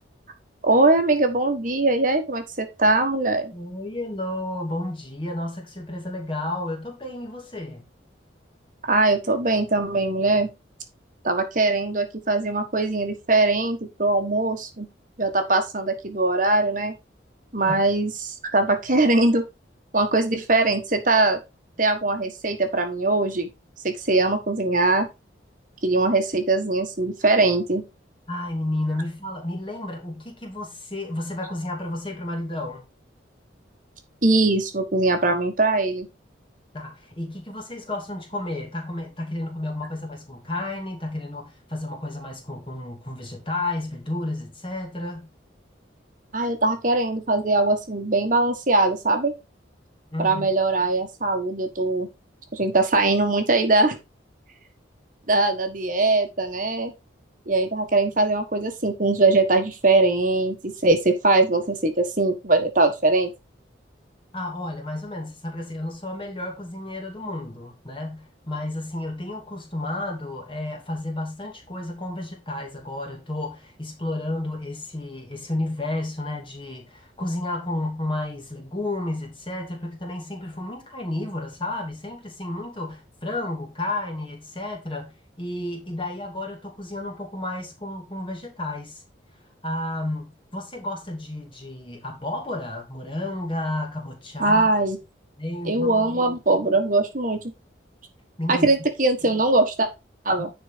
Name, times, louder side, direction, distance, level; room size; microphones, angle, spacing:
voice 1, 0.6-3.5 8.8-10.5 11.2-14.9 15.2-16.9 17.5-19.4 19.9-21.4 21.8-23.5 23.8-25.1 25.8-27.8 34.2-36.1 46.3-49.3 50.2-52.1 52.5-54.0 55.3-56.9 57.5-63.3 94.4-95.0 95.7-97.4 98.5-99.9 100.2-100.5, right 2 dB, 45° right, 1.3 m, -21 dB
voice 2, 3.5-7.8 17.7-17.8 28.3-32.8 36.7-45.3 50.1-50.5 64.3-89.0 89.6-94.7 95.4-96.1 98.4-98.7 100.4-100.5, left 1 dB, 25° left, 2.5 m, -32 dB
10.0 x 4.2 x 5.1 m
head